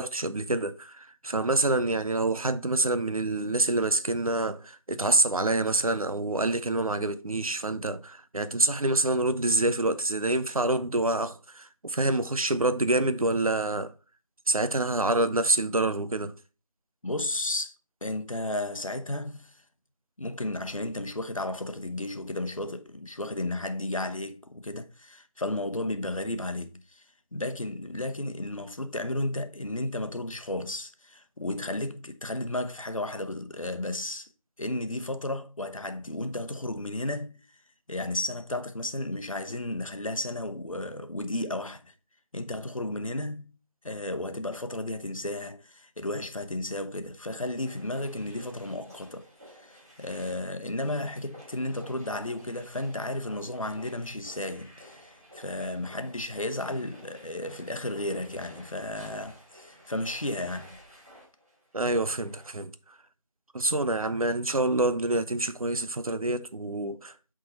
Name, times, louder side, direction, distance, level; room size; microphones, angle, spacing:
voice 1, 0.0-13.9 14.5-16.3 61.7-62.7 63.5-67.1, right 2 dB, 90° right, 0.8 m, -26 dB
voice 2, 17.0-17.7 18.0-19.6 20.2-27.0 27.3-34.3 34.6-37.4 37.9-41.9 42.3-43.5 43.8-49.3 49.6-60.8, left 1 dB, 70° left, 0.9 m, -33 dB
sound 1, 47.6-62.5, equal, 25° right, 3.8 m, -53 dB
8.1 x 3.8 x 4.2 m
figure-of-eight pair, 180°, 18 cm